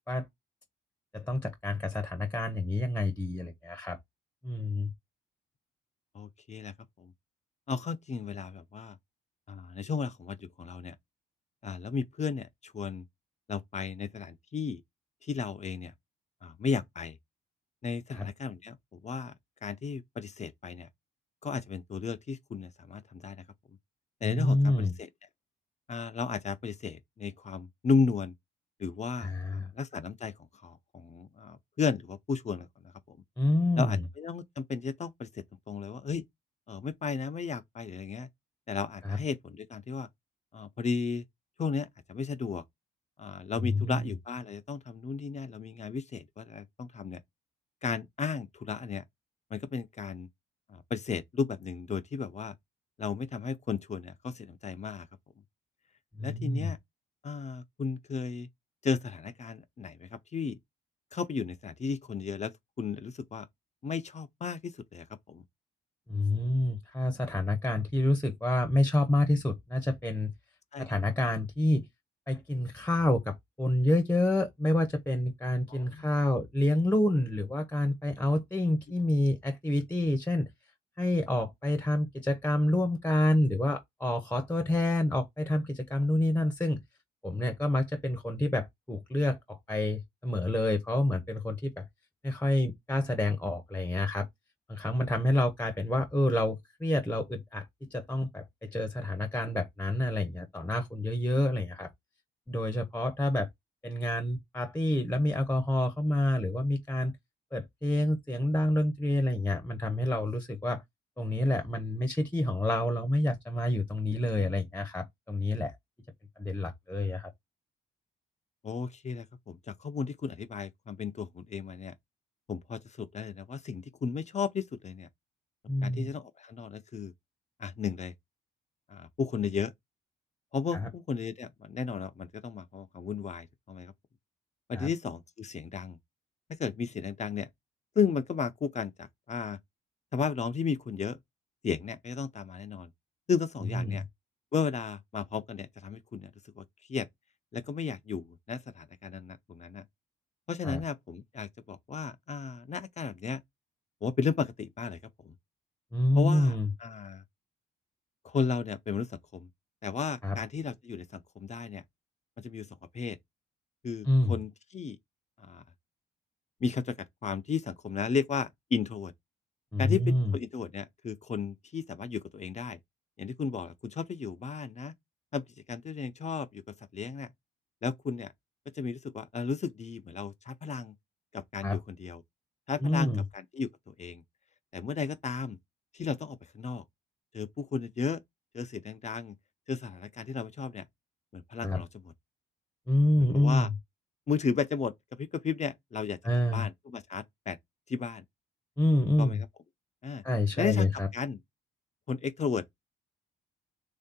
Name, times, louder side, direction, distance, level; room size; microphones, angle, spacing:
voice 1, 1.1-4.0 4.4-4.9 18.1-18.2 24.2-24.9 29.2-29.7 33.4-34.0 39.0-39.2 43.6-44.1 56.2-56.7 66.1-70.3 70.8-71.8 72.3-80.5 81.0-86.8 87.2-91.8 92.2-94.3 94.7-101.9 102.5-103.5 103.8-107.1 107.5-110.8 111.2-115.7 116.4-117.3 125.7-126.1 130.7-130.9 134.7-134.9 143.7-144.0 150.6-150.8 155.9-156.7 160.2-160.4 164.1-164.3 169.7-170.3 181.6-181.8 182.8-183.2 191.6-191.8 192.9-193.7 196.2-196.7 198.8-199.4 200.2-201.1, left 1 dB, 10° left, 0.8 m, -28 dB
voice 2, 6.1-7.1 7.7-9.0 9.5-11.0 11.6-13.0 13.5-14.8 15.2-15.9 16.4-17.2 17.8-18.8 19.0-19.3 19.6-20.9 21.4-23.4 24.2-25.1 25.9-28.3 28.8-33.2 33.8-36.2 36.7-38.3 38.7-40.1 40.5-41.2 41.6-42.6 43.2-47.2 47.8-49.0 49.5-50.3 50.7-52.6 53.0-55.1 56.2-56.8 57.2-58.5 58.8-60.6 61.1-62.5 62.8-63.5 63.8-65.4 70.7-70.9 75.7-76.1 114.4-114.5 118.6-121.9 122.5-125.1 125.8-127.1 127.6-128.1 128.9-129.7 130.5-133.9 134.7-136.0 136.5-137.5 138.0-139.6 140.1-141.2 141.6-142.9 143.3-144.0 144.5-147.1 147.5-149.9 150.5-153.4 154.0-155.3 156.2-157.2 158.2-159.5 159.8-161.8 162.4-163.2 163.8-165.0 165.4-165.6 166.6-169.1 169.8-172.8 173.2-174.9 175.3-177.3 177.8-178.3 178.7-181.0 181.3-182.2 182.7-184.2 184.7-185.6 185.9-186.8 187.3-188.2 188.5-189.4 189.7-190.9 191.3-192.1 193.2-193.7 194.3-196.2 196.5-197.6 197.9-198.2 199.2-199.5 200.0-200.2 200.6-201.4 202.1-202.6, left 5 dB, 35° left, 0.5 m, -34 dB
3.2 x 2.7 x 3.7 m
cardioid pair, 90°, 20 cm